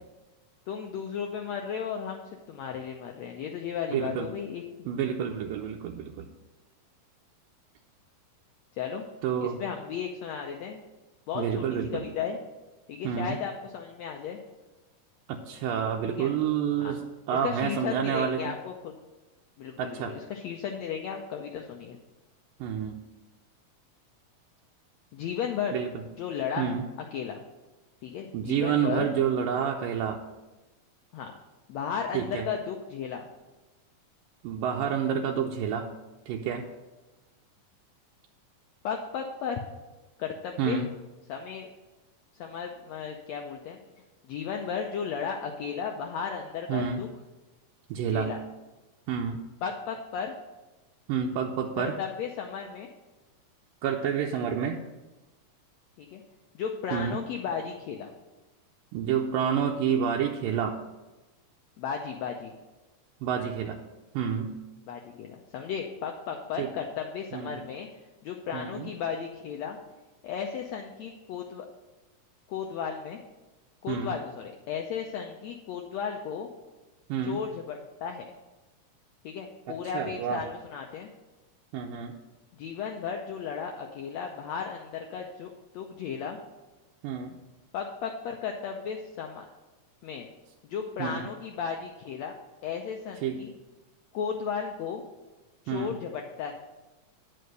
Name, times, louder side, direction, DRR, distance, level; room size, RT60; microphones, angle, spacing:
voice 1, 0.7-4.6 8.7-9.0 9.4-10.8 11.3-12.4 12.9-14.4 16.0-16.3 16.8-17.0 17.3-18.9 19.6-22.0 25.1-25.8 26.2-26.8 27.1-27.4 28.0-29.1 31.1-31.3 31.7-33.3 38.8-39.6 40.2-40.8 41.3-41.7 42.4-43.8 44.2-47.1 48.1-48.4 49.6-50.3 51.8-52.9 56.0-56.2 56.5-58.1 61.8-62.5 64.9-67.9 68.2-69.8 70.2-71.7 72.5-73.2 73.8-76.5 77.3-78.3 79.2-81.1 82.6-86.4 87.7-89.5 90.0-90.3 90.6-92.3 92.6-93.5 94.1-95.0 95.6-96.5, left 7 dB, 85° left, 2 dB, 1.5 m, -34 dB
voice 2, 3.9-4.3 4.9-6.3 9.2-9.6 11.4-12.0 13.0-13.4 15.3-17.0 17.3-18.5 19.8-20.1 22.6-23.0 25.7-26.0 26.6-26.9 28.3-30.2 32.1-32.5 34.4-35.9 36.3-36.6 40.6-40.9 46.7-47.0 47.9-48.3 49.1-49.4 51.1-52.0 53.8-54.8 56.9-57.2 58.9-60.8 63.2-63.8 64.1-64.5 66.6-66.7 67.3-67.6 68.5-68.9 73.9-74.1 77.1-77.4 79.9-80.4 81.7-82.2 87.0-87.4 91.0-91.3 93.2-93.4 95.7-96.0, right 8 dB, 85° right, 0 dB, 2.3 m, -29 dB
9.4 x 5.5 x 6.5 m, 1.1 s
omnidirectional pair, 3.9 m